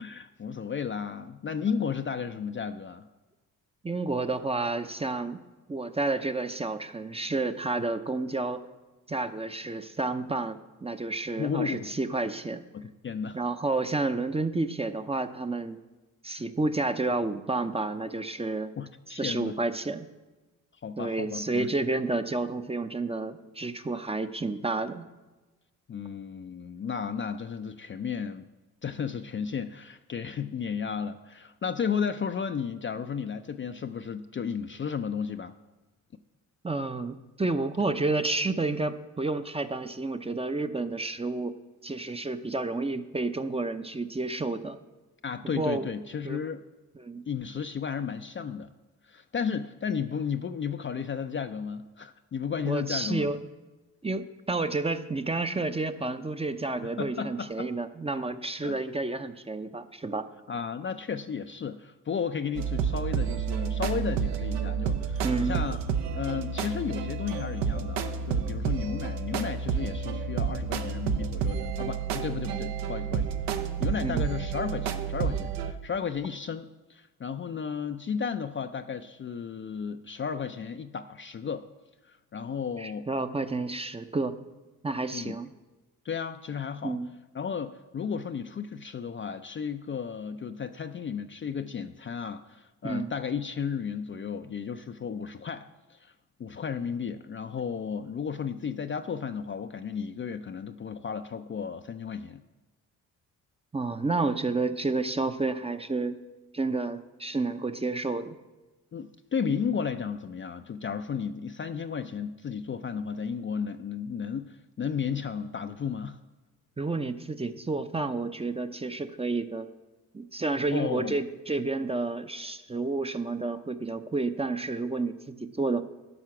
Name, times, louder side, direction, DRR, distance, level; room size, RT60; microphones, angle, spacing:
voice 1, 0.0-3.1 11.4-11.9 12.7-13.4 18.8-19.6 20.8-21.7 25.9-28.5 28.8-35.5 45.2-46.6 47.3-48.7 49.0-53.3 56.8-57.7 58.6-58.7 60.5-65.8 66.1-73.3 73.8-81.7 82.0-83.1 85.1-85.3 86.0-87.0 87.3-96.1 96.4-102.4 108.9-116.2 120.7-121.1, left 6 dB, 30° left, 8 dB, 0.5 m, -33 dB
voice 2, 3.8-5.4 5.7-8.6 9.1-12.6 13.3-15.8 16.2-18.7 19.1-20.1 21.0-25.0 36.6-41.5 41.8-44.8 45.6-45.9 46.2-46.4 47.0-47.3 52.6-53.4 54.0-60.3 65.2-65.6 74.0-74.2 82.8-84.3 84.8-85.5 86.8-87.1 92.8-93.1 103.7-106.2 106.5-108.3 109.4-109.6 116.8-119.7 120.1-125.8, right 3 dB, 15° right, 9 dB, 0.6 m, -30 dB
Beat Background Music Loop, 62.6-75.7, right 6 dB, 70° right, 0.8 m, -30 dB
11.0 x 5.7 x 5.9 m, 1.2 s
hypercardioid pair, 50°, 43 cm